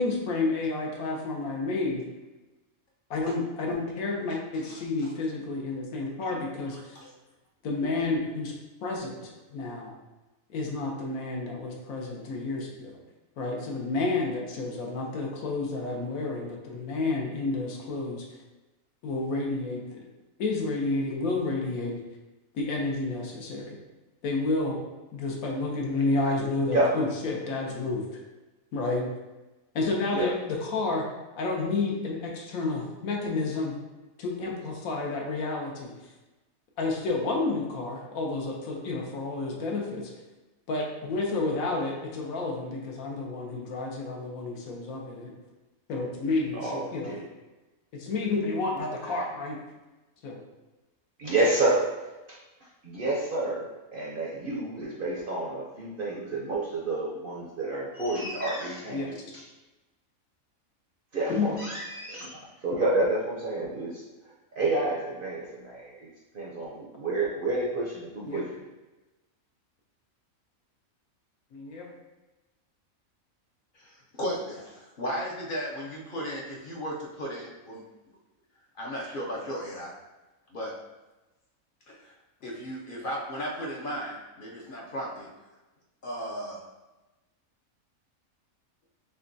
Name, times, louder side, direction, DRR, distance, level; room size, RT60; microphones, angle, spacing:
voice 1, 0.0-2.1 3.1-7.0 7.6-8.5 8.8-9.9 10.5-12.9 13.4-18.2 19.0-20.0 20.4-22.0 22.5-23.8 24.2-24.8 25.1-28.2 28.7-29.1 29.7-31.0 31.4-33.8 34.2-35.9 36.8-40.1 40.7-45.3 45.9-47.2 47.9-49.6 50.2-50.4 58.9-59.2 61.3-61.5 68.3-68.4 71.5-71.9, left 3 dB, 80° left, 0 dB, 1.2 m, -30 dB
voice 2, 4.5-5.1 6.7-7.1 73.7-77.8 78.8-79.9 80.5-80.7 81.9-82.1 82.4-85.3 86.0-86.7, equal, 55° left, -3 dB, 0.6 m, -35 dB
voice 3, 46.5-47.2 49.1-49.2 51.2-51.9 52.3-52.4 52.8-53.7 53.9-59.4 61.1-62.3 62.6-64.0 64.6-66.1 66.3-68.6, right 2 dB, 55° right, -4 dB, 0.6 m, -29 dB
6.2 x 2.2 x 2.6 m, 1.1 s
omnidirectional pair, 1.5 m